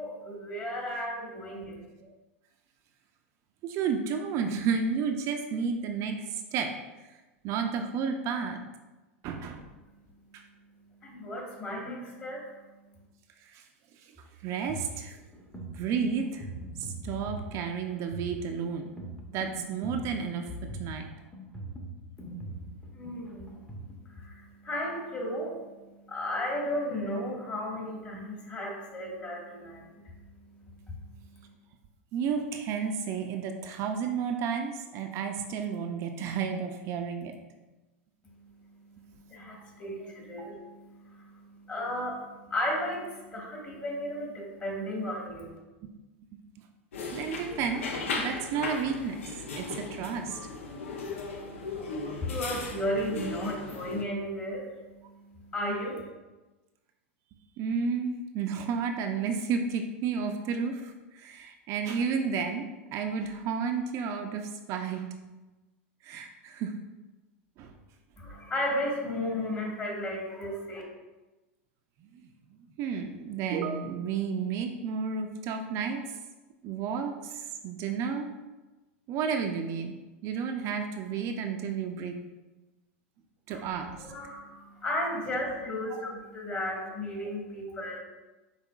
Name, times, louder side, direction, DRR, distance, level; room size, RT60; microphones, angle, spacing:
voice 1, 0.0-1.7 11.0-12.6 22.9-31.5 38.2-45.6 51.1-56.1 68.2-70.8 83.5-83.6 84.0-88.0, left 1 dB, 25° left, -1 dB, 1.5 m, -35 dB
voice 2, 3.6-6.7 7.4-8.6 9.2-9.6 10.3-10.4 13.4-13.7 14.4-15.2 15.7-16.5 16.8-18.9 19.3-20.5 20.8-21.1 32.1-37.4 39.6-39.7 40.4-40.6 47.1-49.2 49.6-50.4 57.6-65.0 66.0-66.7 67.6-67.7 72.0-72.2 72.8-76.0 76.6-78.3 79.1-79.9 80.2-82.1 83.5-84.1 85.9-86.0, right 6 dB, 45° right, 4 dB, 0.4 m, -32 dB
sound 1, 14.2-23.9, right 1 dB, 10° left, 0.8 m, -42 dB
sound 2, 46.9-54.0, left 3 dB, 80° left, 0.6 m, -37 dB
5.5 x 3.6 x 2.3 m, 1.1 s
hypercardioid pair, 100°, 7 cm